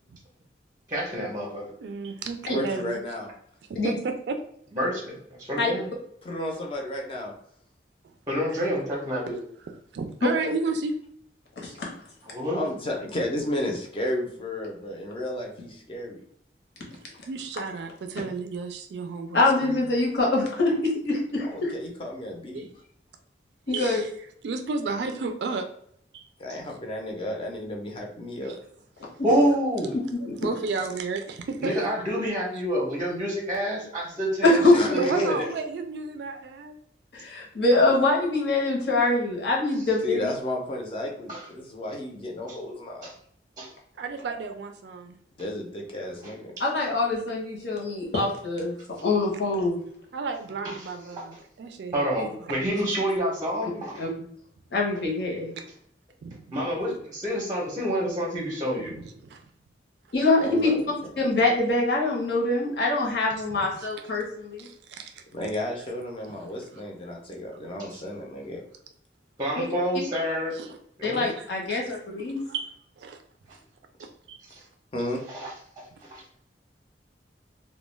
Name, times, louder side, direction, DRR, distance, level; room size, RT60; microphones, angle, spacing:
voice 1, 0.9-1.7 4.7-5.9 8.3-9.4 12.3-12.6 29.2-30.0 31.6-34.6 34.9-35.4 41.3-41.4 42.5-42.6 43.0-43.1 43.6-43.7 46.2-46.3 50.6-50.8 51.1-51.4 51.9-54.1 56.5-58.9 67.9-68.0 69.4-70.5 71.0-71.2 74.5-74.6 75.3-76.4, equal, 25° right, -2 dB, 0.6 m, -28 dB
voice 2, 1.8-3.0 3.7-4.4 8.5-8.7 9.3-9.4 9.9-10.9 17.3-19.8 22.5-22.6 23.7-24.1 24.4-25.7 26.1-26.2 28.4-28.6 30.2-31.8 35.0-36.8 44.0-45.1 48.1-48.2 50.1-52.1 52.5-52.6 56.2-56.6 58.8-59.4 63.7-63.9 64.6-65.2 70.5-70.8 71.2-71.8 72.5-72.7 73.0-73.2 73.5-73.6 74.3-74.4, right 4 dB, 70° right, 6 dB, 0.3 m, -32 dB
voice 3, 2.5-3.3 6.2-7.3 10.4-10.6 12.5-16.2 21.5-22.7 26.4-28.5 34.7-35.3 37.9-38.0 40.0-43.1 45.4-46.5 60.4-60.9 65.3-68.6 74.9-75.2, left 1 dB, 30° left, 0 dB, 0.5 m, -33 dB
voice 4, 19.3-21.7 23.7-24.0 30.2-30.4 34.4-35.0 37.1-40.3 46.6-48.7 49.0-49.8 54.0-54.1 54.7-55.5 60.1-60.7 61.2-64.7 69.6-69.7 71.0-72.4, left 2 dB, 70° left, -2 dB, 0.8 m, -24 dB
2.2 x 2.1 x 3.1 m, 0.68 s
head